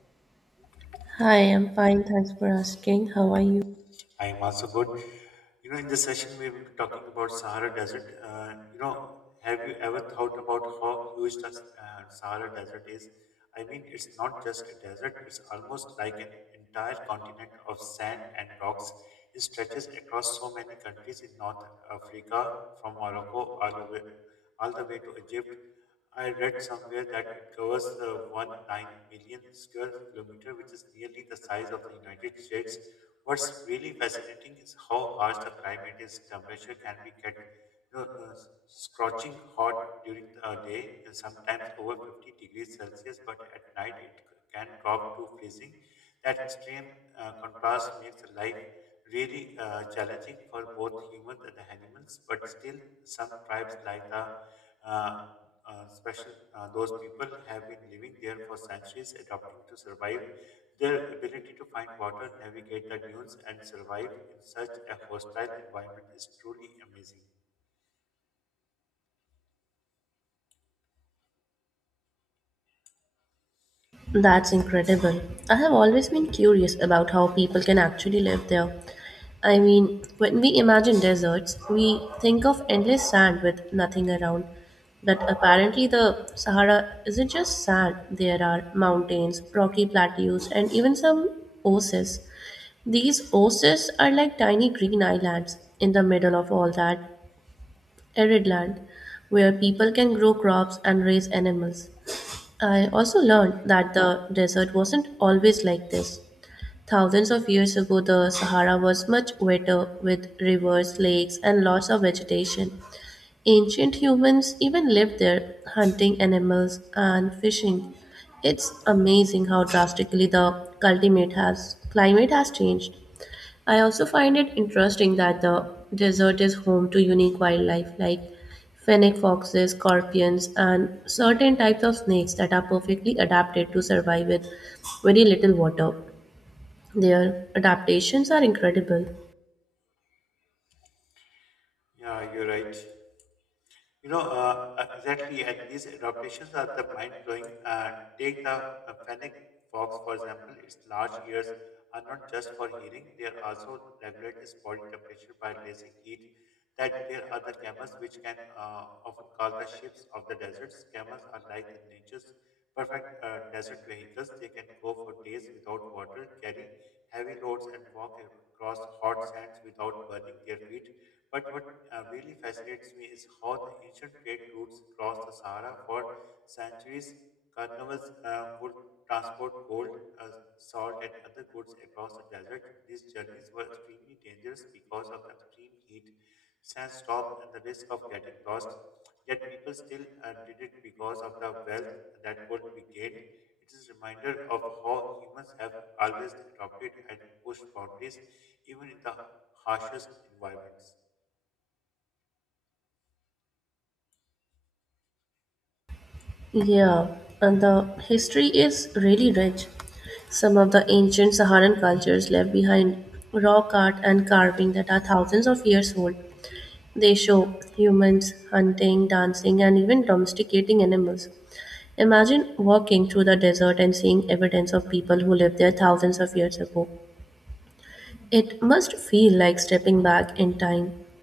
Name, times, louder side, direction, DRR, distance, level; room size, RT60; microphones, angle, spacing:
voice 1, 1.1-3.6 74.1-78.7 79.0-79.9 80.2-84.4 85.0-91.3 91.6-95.5 95.8-97.0 98.2-101.7 102.1-106.2 106.9-113.2 113.5-122.9 123.2-128.2 128.9-135.9 136.9-139.1 206.5-207.1 207.4-209.7 210.0-213.0 213.3-216.1 216.4-216.7 217.0-217.5 217.8-221.3 221.5-226.9 227.9-230.9, right 1 dB, 10° right, 10 dB, 0.6 m, -21 dB
voice 2, 3.9-9.1 9.4-13.1 13.5-22.5 22.8-24.1 24.6-25.5 26.1-27.3 27.6-32.8 33.3-37.4 37.9-38.3 38.7-42.0 42.5-44.1 44.5-45.7 46.0-48.6 49.1-52.8 53.1-54.3 54.8-55.2 55.6-59.4 59.7-61.4 61.7-64.1 64.5-67.1 141.2-141.3 142.0-142.9 143.7-149.3 149.7-151.5 151.9-154.8 155.4-156.2 156.8-162.2 162.8-166.7 167.1-168.3 168.6-170.8 171.3-171.6 171.9-173.6 174.0-174.7 175.0-176.1 176.6-177.1 177.6-178.7 179.1-179.9 180.2-180.3 180.7-182.6 182.9-184.6 184.9-185.2 185.6-186.0 186.6-188.7 189.3-190.7 191.0-191.9 192.2-192.7 192.9-193.2 193.7-196.3 196.6-197.2 197.4-198.2 198.7-199.2 199.7-200.1 200.4-200.7, left 7 dB, 65° left, 1 dB, 1.8 m, -36 dB
25.5 x 21.0 x 2.4 m, 0.93 s
figure-of-eight pair, 50°, 0 cm